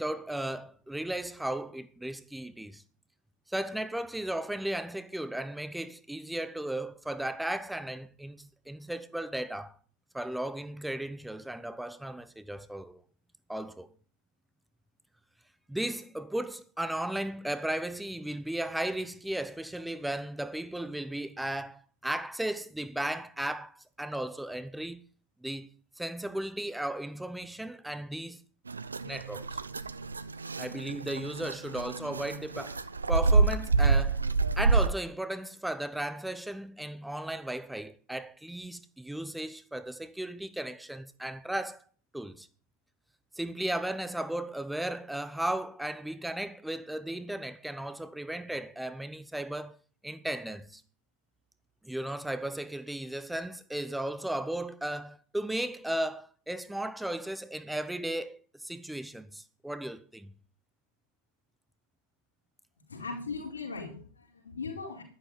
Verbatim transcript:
without uh, realize how it risky it is. Such networks is oftenly unsecured and make it easier to uh, for the attacks and in, in, insearchable data for login credentials and uh, personal messages also. also. This puts an online uh, privacy will be a high risky, especially when the people will be uh, access the bank apps and also entry the sensibility of information and these networks. I believe the user should also avoid the per- performance uh, and also importance for the transaction in online Wi-Fi. At least usage for the security connections and trust tools. Simply awareness about uh, where, uh, how, and we connect with uh, the internet can also prevent it, uh, many cyber intendants. You know, cybersecurity is a sense is also about uh, to make uh, a smart choices in everyday situations. What do you think? Absolutely right. You know,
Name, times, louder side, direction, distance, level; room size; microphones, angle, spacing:
voice 1, 0.0-2.8 3.5-9.8 10.1-13.0 13.5-13.9 15.7-25.0 25.4-25.7 26.0-28.4 29.0-29.6 30.6-32.8 33.1-34.2 34.6-41.8 42.1-42.5 43.4-49.8 50.0-50.8 51.8-60.3, right 1 dB, 5° right, 0.9 m, -35 dB
sound 1, 28.7-34.9, right 4 dB, 75° right, 0.8 m, -27 dB
voice 2, 62.9-65.0, left 4 dB, 75° left, 4.5 m, -39 dB
11.5 x 11.0 x 5.4 m
figure-of-eight pair, 90°, 0 cm